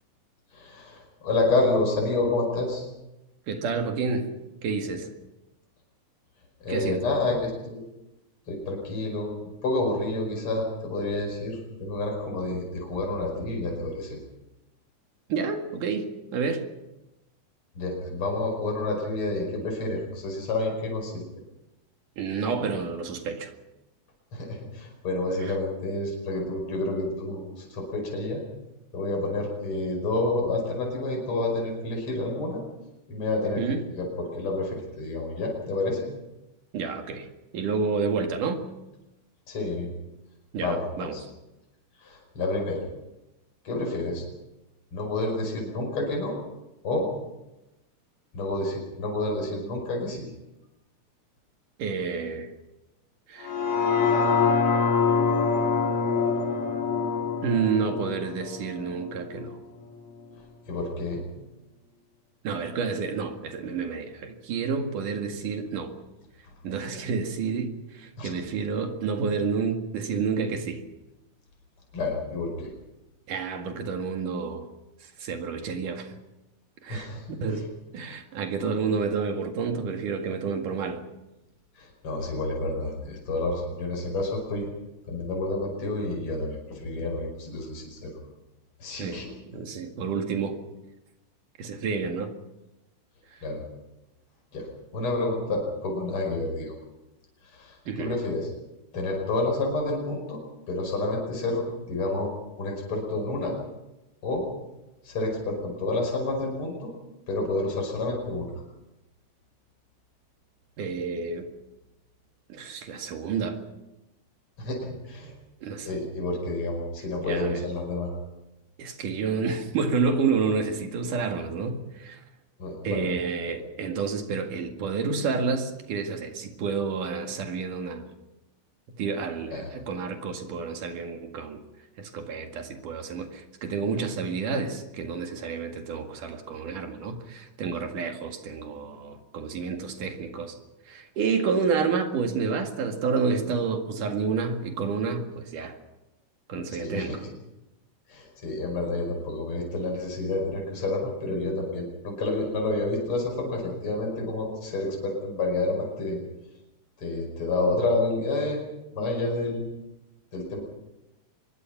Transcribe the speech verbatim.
Hola Carlos, amigo, ¿cómo estás? ¿Qué tal, Joaquín? ¿Qué dices? ¿Qué Eh, hacías? Nada, que estoy, estoy tranquilo, un poco aburrido quizás, te podría decir. Tengo ganas como de, de jugar una trivia, ¿te parece? ¿Ya? Ok. A ver. Ya, vamos a jugar una trivia de qué prefieres, no sé si saben en qué consiste. No, pero lo sospecho. Bueno, básicamente es, porque tú- yo creo que tú sospechas ya, te voy a poner eh, dos alternativas y tú vas a tener que elegir alguna y me vas a tener que Ujú. explicar por qué la preferiste, digamos, ¿ya? ¿Te parece? Ya, ok. Y luego de vuelta, ¿no? Sí, vamos Ya, entonces. vamos. La primera. ¿Qué prefieres? ¿No poder decir nunca que no? ¿O no poder decir, no poder decir nunca que sí? Eh, no poder decir nunca que no. ¿Y por qué? No, a ver, ¿cuál es el- no, es- me- me- me- a ver, quiero poder decir no. Entonces quiere decir que prefiero no poder nun- decir nunca que sí. Claro, ¿y por qué? Ah, porque todo el mundo se aprovecharía. Entonces, a que todo el mundo me tome por tonto, prefiero que me tomen por malo. No, es igual, es verdad. Tienes toda la razón. Yo en ese caso estoy también de acuerdo contigo y yo también preferiría reírme, si te soy sincero. Así Sí, que, sí. Por último, que se frieguen, ¿no? claro, ya. Una pregunta un poco nada que ver, digo. ¿Qué Ujú. prefieres? ¿Tener todas las armas del mundo, pero solamente ser, digamos, un experto en una? ¿O ser experto en todas las armas del mundo, pero poder usar solamente una? Eh, pues, la segunda, no sé. Sí, y porque, digamos, si no Ya, a puedes usar ver, las demás. es que yo, bueno, no, uno no necesita usar armas, ¿no? No, bueno, Eh, entonces, pero el poder usarlas, ¿qué quieres hacer? Si puedo lanzar bien una, tiro al, con arco, si puedo lanzar bien con escopetas, si puedo hacer... mu- Es que tengo muchas habilidades que no necesariamente tengo que usarlas con un arma, ¿no? Tengo reflejos, tengo conocimientos técnicos. Y con un arma, pues me basta. Hasta ahora no he estado usar ni una, y con una, pues ya, con eso ya sí, tengo. sí, en verdad yo tampoco me he visto la necesidad de tener que usar armas, pero yo también nunca lo, había- no lo había visto de esa forma. Efectivamente, como ser experto en varias armas te, te, te da otras habilidades más allá del, del tema.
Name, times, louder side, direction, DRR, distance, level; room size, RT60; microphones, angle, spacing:
voice 1, 0.5-2.9 6.6-7.8 8.5-9.4 9.6-14.2 17.8-21.2 24.3-28.4 28.9-32.6 33.1-33.6 33.9-36.1 39.5-39.9 40.6-41.2 42.0-42.8 43.6-44.2 44.9-46.4 46.8-47.1 48.3-50.3 60.7-61.2 68.2-68.3 71.9-72.7 76.9-77.3 81.8-84.7 85.1-88.1 88.8-89.3 93.4-93.6 94.5-94.7 94.9-96.7 97.4-98.5 98.9-100.4 100.7-103.6 104.2-104.5 105.0-106.9 107.3-108.5 114.6-115.3 115.9-118.1 122.6-123.1 129.5-129.7 146.7-147.2 148.1-156.2 157.0-158.6 158.9-159.6 160.3-160.6, left 2 dB, 45° left, 1 dB, 6.1 m, -29 dB
voice 2, 3.5-4.3 4.6-5.1 6.7-7.1 15.3-16.7 22.2-23.5 25.4-25.5 33.6-33.8 36.7-37.3 37.5-38.6 40.5-41.2 51.8-52.5 53.3-53.5 57.4-59.6 62.4-65.9 66.6-70.8 73.3-74.7 75.0-76.1 76.8-77.1 77.4-77.6 77.9-81.0 89.0-90.6 91.6-92.3 93.3-93.4 97.9-98.1 110.8-111.5 112.5-113.6 115.6-116.0 117.2-117.7 118.8-122.2 122.8-128.1 129.0-131.6 132.0-140.6 140.9-145.8 146.5-147.3, right 5 dB, 85° right, 4 dB, 3.6 m, -29 dB
sound 1, 53.4-59.6 60.0-60.1, left 5 dB, 85° left, 4.6 m, -25 dB
25.0 x 22.0 x 6.0 m, 0.96 s
omnidirectional pair, 3.6 m